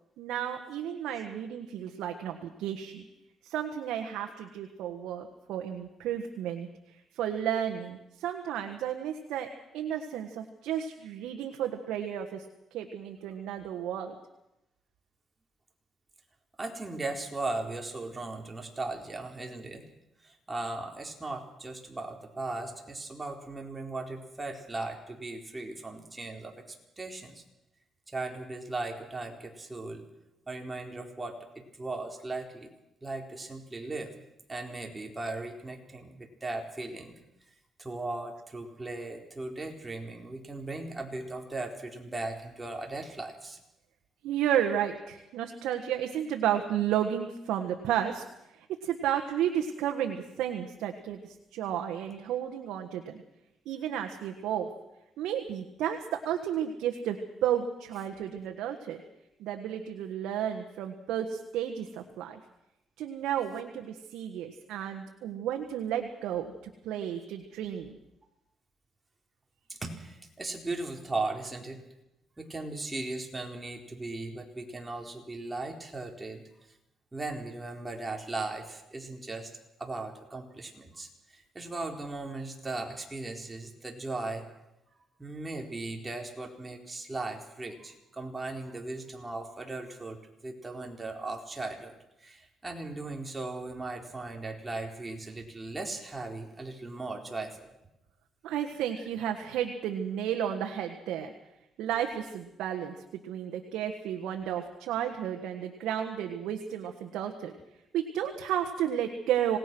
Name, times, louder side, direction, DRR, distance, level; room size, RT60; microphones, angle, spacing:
voice 1, 0.2-3.1 3.4-9.5 9.7-12.4 12.7-14.1 44.2-53.2 53.6-54.7 55.2-59.0 59.4-62.4 63.0-66.5 66.8-68.0 98.4-101.3 101.8-102.9 103.2-107.5 107.9-109.6, right 10 dB, 90° right, 4 dB, 1.6 m, -32 dB
voice 2, 16.6-19.8 20.2-27.4 28.1-30.1 30.5-32.7 33.0-34.2 34.5-37.2 37.8-43.6 69.7-71.9 72.4-76.4 77.1-79.5 79.8-84.5 85.2-97.7, right 2 dB, 20° right, 2 dB, 4.2 m, -38 dB
26.5 x 18.5 x 6.2 m, 0.90 s
cardioid pair, 90°, 0 cm